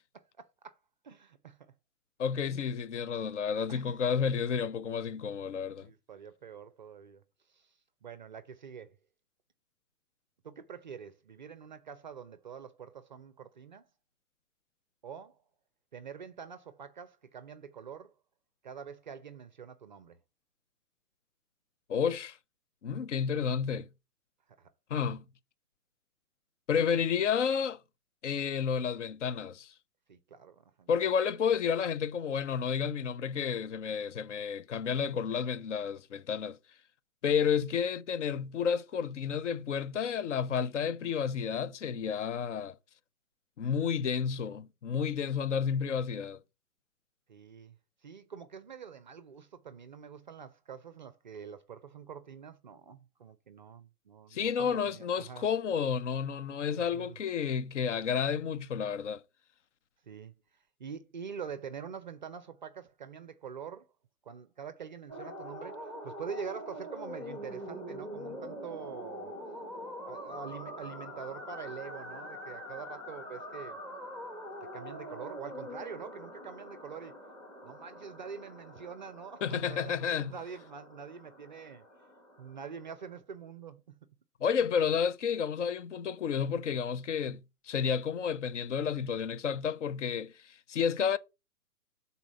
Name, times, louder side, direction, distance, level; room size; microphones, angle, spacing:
voice 1, 0.4-0.8 1.0-1.7 3.7-4.1 5.8-7.2 7.5-7.7 8.0-9.0 10.4-13.9 15.0-15.4 15.9-18.1 18.6-20.2 24.6-24.7 30.1-30.9 47.3-47.7 48.0-55.5 56.7-57.2 60.1-60.3 60.8-63.9 64.2-69.4 70.0-73.8 74.7-77.1 77.6-81.8 82.4-83.9 84.6-84.7, right 7 dB, 35° right, 0.4 m, -45 dB
voice 2, 2.2-5.9 21.9-22.4 22.8-23.9 24.9-25.2 26.7-27.8 28.2-29.7 30.9-36.6 37.2-42.7 43.6-46.4 54.3-59.2 79.4-80.3 84.4-90.3 90.7-91.2, left 7 dB, 50° left, 0.6 m, -31 dB
sound 1, 65.1-83.2, equal, 5° left, 0.8 m, -44 dB
6.0 x 4.0 x 5.3 m
figure-of-eight pair, 125°, 46 cm